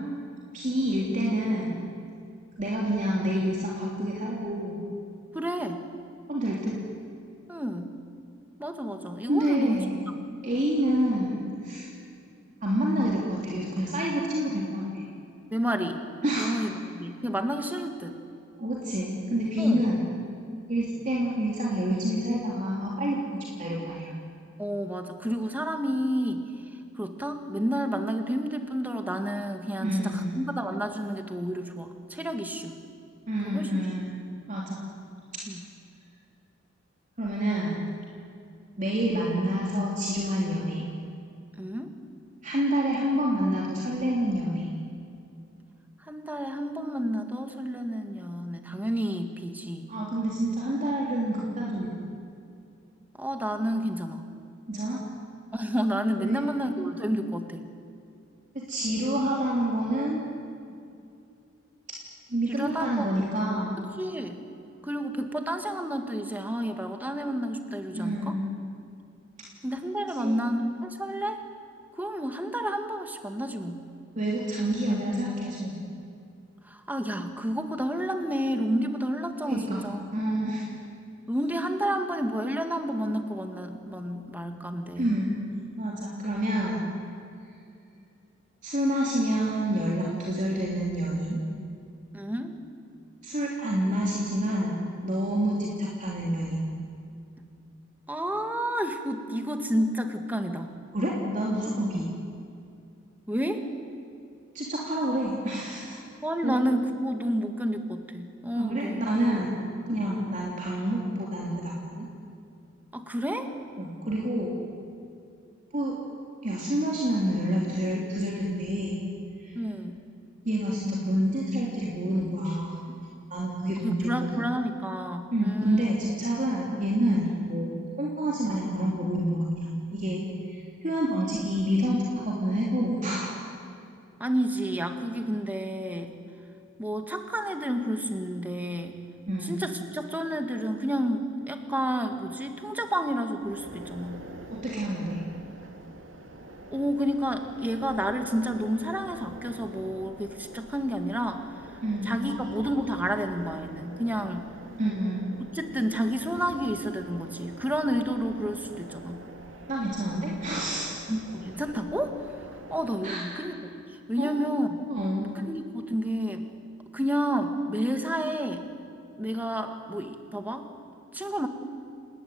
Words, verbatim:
B일 때는 내가 그냥 내 일상 바쁘게 살고 그래. 그럼 될 듯. 응. 맞아, 맞아. 이거는 너무 쉽다. 근데 A는 안 만나게 될 것 같아. 계속 그냥 사이버 친구 될 것 같아. 내 말이. 내 말이. 그냥 만나기 싫을 듯. 어, 그치? 근데 B는 일생, 일상 열심히 살다가 아, 빨리 보고 싶다 이런 거 아니야. 어, 맞아. 그리고 사람이 그렇다? 맨날 만나기도 힘들 뿐더러 나는 그냥 진짜 가끔가다 음, 만나주는 게 더 오히려 좋아. 체력 이슈. 그거 훨씬 좋아. 음, 음, 맞아. 그러면은 매일 만나서 지루한 연애, 응? 한 달에 한 번 만나도 설레는 연애. 한 달에 한 번 만나도 설레는 연애. 당연히 B지. 아 근데 진짜 한 달은 극단적이야. 어, 나는 괜찮아. 괜찮아? 어, 나는 맨날 만나는 게 더 힘들 것 같아. 근데 지루하다는 거는 이미 끝나는 지루하다는 거니까. 그치. 그리고 백 퍼센트 딴 생 만날 때 이제 아, 얘 말고 딴 애 만나고 싶다 이러지 않을까? 음, 근데 한 달에 그치. 만나는데 설레? 그럼 뭐 한 달에 한 번씩 만나지 뭐. 외국 장기 연애를 생각해줘. 아, 야, 그거보다 헐났네. 롱디보다 헐났잖아, 진짜. 그러니까. 음, 롱디 한 달에 한 번이 뭐야? 일 년에 한 번 만날 거 만나, 만, 말까인데. 음, 맞아. 그러면 술 마시면 연락 두절되는 연인, 응? 술 안 마시지만 너무 집착하는 연인. 아, 이거, 이거 진짜 극감이다. 그래? 나 무조건 B. 왜? 집착하라 그래. 아니, 나는 그거 너무 못 견딜 것 같아. 아, 어, 그래? 너. 나는 그냥 난 방목보다는 그 낫거든. 아, 그래? 어, 그리고 뭐, 야, 술 마시면 연락이 두절, 두절된대. 응. 얘가 진짜 뭔 짓을 할지 모르는 거야. 나는 그게 그 불안, 문제거든. 불안하니까. 응, 근데 음, 집착은 얘는 뭐 꼼꼼하지 않은 그런 거 모르는 거 아니야. 이게 표현 방식이 미성숙하거나 해도 아니지. 야, 그게 근데 뭐 착한 애들은 그럴 수 있는데 진짜 음, 집착 전 애들은 그냥 약간 뭐지? 통제광이라서 그럴 수도 있잖아. 어떻게 하는데? 오, 그러니까 얘가 나를 진짜 너무 사랑해서 아껴서 뭐 그렇게 집착하는 게 아니라 자기가 음, 모든 걸 다 알아야 되는 거야, 얘는. 그냥 음, 음. 어쨌든 자기 손아귀에 있어야 되는 거지. 그런 의도로 그럴 수도 있잖아. 나 괜찮은데? 어, 괜찮다고? 어, 나 이거 못 견딜 것 같아. 어? 왜냐면 못 어. 견딜 것 같은 게 그냥 매사에 내가 뭐 이- 봐봐 친구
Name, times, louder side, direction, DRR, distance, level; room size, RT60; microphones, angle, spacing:
voice 1, 0.5-1.8 2.6-4.8 6.3-6.8 9.3-10.0 10.4-11.9 12.6-15.1 16.2-16.5 18.6-20.1 20.7-24.1 29.8-30.3 33.3-34.1 34.5-34.8 37.2-37.8 38.8-40.8 42.4-44.7 49.9-51.9 54.7-55.0 56.2-56.5 58.5-60.3 62.3-63.8 67.9-68.4 70.2-70.4 74.1-75.7 79.5-79.8 80.1-80.7 85.0-85.3 85.8-86.9 88.6-91.4 93.2-96.7 100.9-102.1 104.5-106.0 106.4-106.6 108.5-109.6 109.9-112.1 113.8-114.5 115.7-116.0 116.4-119.0 119.4-119.6 120.4-123.0 123.3-124.4 125.3-127.7 128.0-133.3 139.3-139.6 144.5-145.2 151.8-152.4 154.8-155.3 159.7-161.0 163.0-163.4 164.2-164.3 164.9-165.3, equal, 40° right, -3 dB, 3.2 m, -28 dB
voice 2, 5.3-5.8 7.5-7.9 8.6-9.8 10.1-10.2 15.5-16.1 16.4-18.2 19.6-19.9 24.6-26.5 27.0-32.8 33.4-33.8 35.5-35.6 41.6-41.9 46.1-49.9 53.2-54.3 55.5-57.7 62.5-63.1 63.8-64.4 64.8-68.4 69.6-71.4 72.0-73.8 76.6-80.0 81.3-85.2 92.1-92.5 98.1-100.7 101.9-102.2 103.3-103.6 106.2-109.1 112.9-113.5 119.6-120.0 123.8-125.8 134.2-136.1 136.8-139.0 139.4-144.3 146.7-151.7 152.0-154.5 155.5-159.2 161.1-162.2 162.7-164.8 165.2-166.5 166.9-168.6 169.2-170.7 171.1-171.5, equal, 10° right, 6 dB, 1.9 m, -30 dB
sound 1, 143.4-162.9, right 1 dB, 90° right, 2.4 m, -45 dB
30.0 x 19.0 x 9.5 m, 2.5 s
head